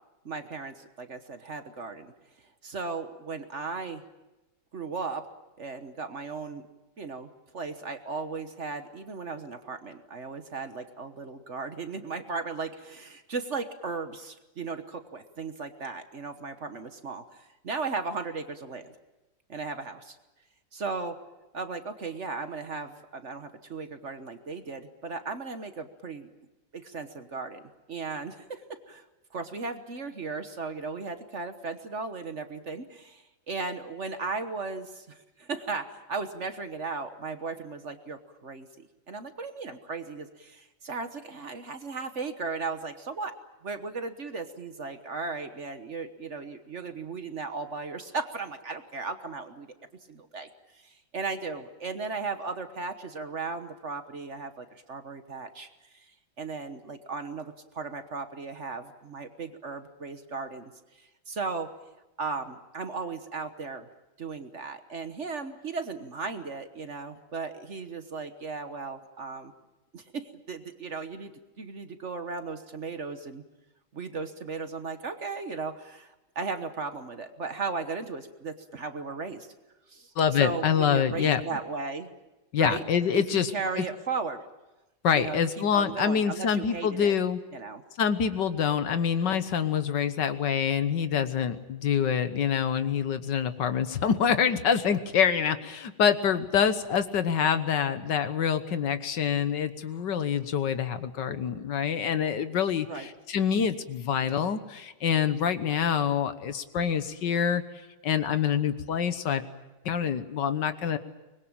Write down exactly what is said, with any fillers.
my parents, like I said, had the garden. So when I grew up and got my own, you know, place, I always had, even when I was in an apartment, I always had like a little garden in my apartment, like just like herbs, you know, to cook with, things like that, you know, if my apartment was small. Now I have one hundred acres of land and I have a house. So I'm like, okay, yeah, I'm going to have, I don't have a two acre garden like they did, but I, I'm going to make a pretty extensive garden. And of course we have deer here. So, you know, we had to kind of fence it all in and everything. And when I was, I was measuring it out, my boyfriend was like, you're crazy. And I'm like, what do you mean I'm crazy? He goes, Sarah, it's like, it has a half acre. And I was like, so what? We're, we're going to do this. And he's like, all right, man, you're, you know, you're, you're going to be weeding that all by yourself. And I'm like, I don't care. I'll come out and weed it every single day. And I do. And then I have other patches around the property. I have like a strawberry patch. And then like on another part of my property, I have my big herb raised gardens. So um, I'm always out there doing that. And him, he doesn't mind it, you know, but he's just like, yeah, well, um, you know, you need to, you need to go around those tomatoes and weed those tomatoes. I'm like, okay, you know, I have no problem with it. But how I got into it is that's how we were raised. Love so it. I love it. Yeah. That way. Yeah. Right? It, it just carry it forward. Right. You know, as long, I mean, some people do, it, you know, some people don't. I mean, my son was raised that way and he doesn't do it, you know, and he lives in an apartment somewhere and doesn't care, you know, but for those, us that have that, that real connection, it's really a joy to have a garden. Right. And it really, right. to me, it's vital. And right now spring is here and I'm in a new place. So I, well, I'm not going to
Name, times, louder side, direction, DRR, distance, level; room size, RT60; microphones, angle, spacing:
voice 1, 0.2-2.1 2.6-4.0 4.7-5.3 5.6-6.6 7.0-18.9 19.5-20.2 20.7-21.2 21.5-26.3 26.7-27.6 27.9-29.0 29.3-43.3 43.6-49.7 50.1-56.0 56.4-61.7 62.2-63.9 64.2-69.5 69.9-71.3 71.6-73.4 73.9-79.5 79.9-82.1 82.6-82.8 83.1-84.5 85.1-85.5 85.7-87.1 87.5-87.8 102.9-103.1, right 4 dB, 45° right, 9 dB, 1.4 m, -36 dB
voice 2, 80.2-81.4 82.5-83.5 83.8-83.9 85.0-87.4 88.0-107.6 108.0-109.4 109.9-111.0, left 7 dB, 75° left, 11 dB, 1.8 m, -26 dB
24.5 x 21.0 x 8.8 m, 1.0 s
omnidirectional pair, 2.0 m